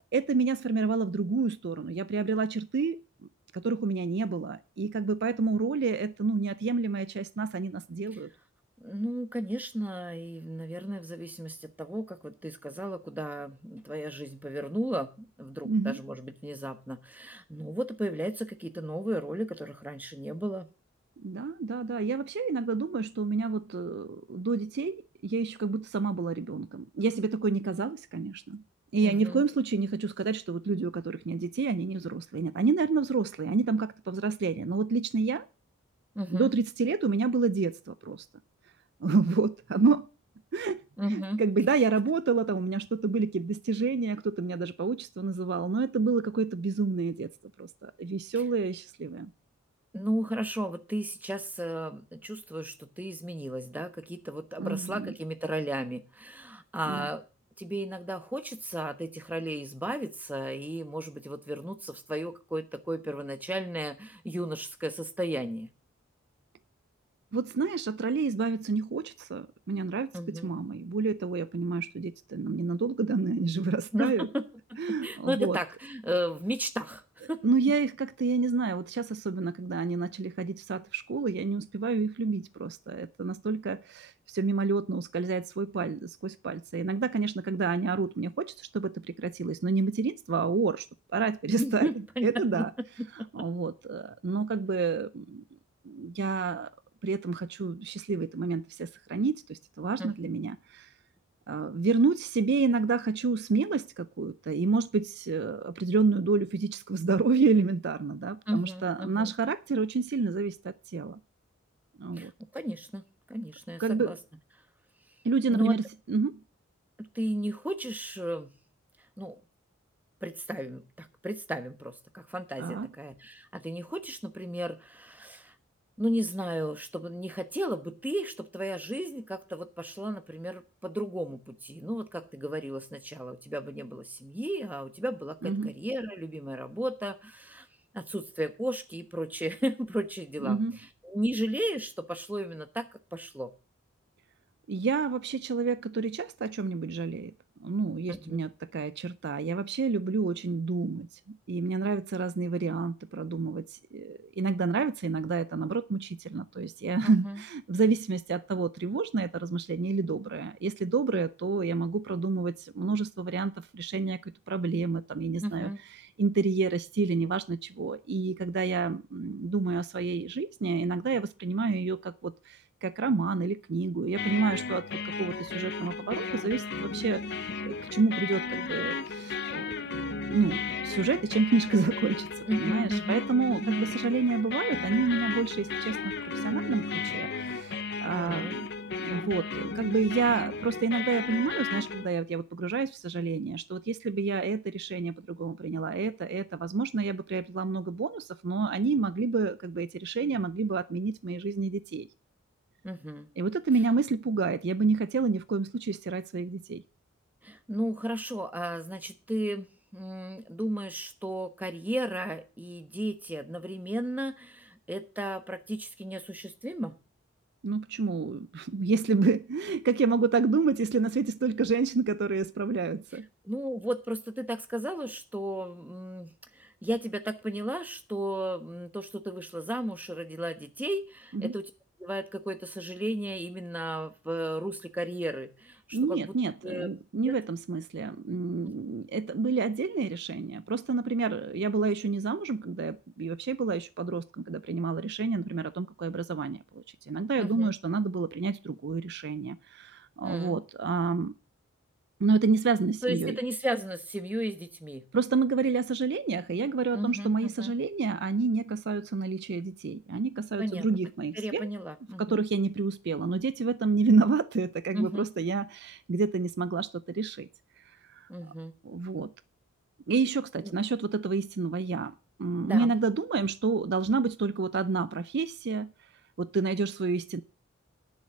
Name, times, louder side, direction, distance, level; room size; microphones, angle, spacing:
voice 1, 0.1-3.0 3.5-8.3 15.6-16.0 21.2-28.6 28.9-35.5 36.3-38.3 39.0-40.1 40.5-40.8 41.1-47.3 47.6-49.3 54.6-55.1 56.9-57.1 67.3-74.3 74.8-75.6 77.4-90.9 91.1-91.9 92.2-92.7 93.3-95.4 95.8-96.7 97.0-100.9 101.5-111.2 112.0-112.3 113.8-114.1 115.2-116.4 122.6-122.9 135.4-135.7 140.4-140.8 144.7-147.3 147.6-165.7 166.0-174.8 175.2-179.7 180.3-182.3 182.6-188.7 189.0-202.1 203.4-206.8 217.6-223.3 231.3-231.6 235.9-251.3 252.2-253.4 255.1-261.7 262.2-267.5 268.8-269.3 270.1-275.9 276.4-277.4, right 4 dB, 55° right, 0.5 m, -29 dB
voice 2, 8.8-20.7 29.0-29.4 36.1-36.5 41.0-41.4 49.9-57.2 57.6-65.7 70.1-70.5 73.9-74.4 75.0-77.0 77.3-77.4 91.6-92.3 92.5-92.6 93.0-93.4 100.0-100.1 108.5-109.4 112.2-113.0 113.3-114.2 115.5-115.8 117.1-118.5 119.2-119.4 120.2-125.5 126.0-137.7 137.9-140.6 141.0-142.9 143.1-143.5 148.1-148.5 157.0-157.4 161.1-161.2 165.4-165.8 182.4-183.2 183.6-183.9 188.1-188.6 202.8-203.3 207.4-216.9 223.4-231.7 232.0-236.3 236.6-236.9 238.6-238.7 247.4-247.7 250.2-250.6 253.0-255.1 256.9-257.7 260.6-260.9 261.3-262.4 264.9-265.3 268.3-268.7 270.6-270.7 272.6-272.9, right 1 dB, 10° right, 1.2 m, -34 dB
sound 1, 174.2-192.1, left 5 dB, 60° left, 0.8 m, -34 dB
10.5 x 6.5 x 7.4 m
head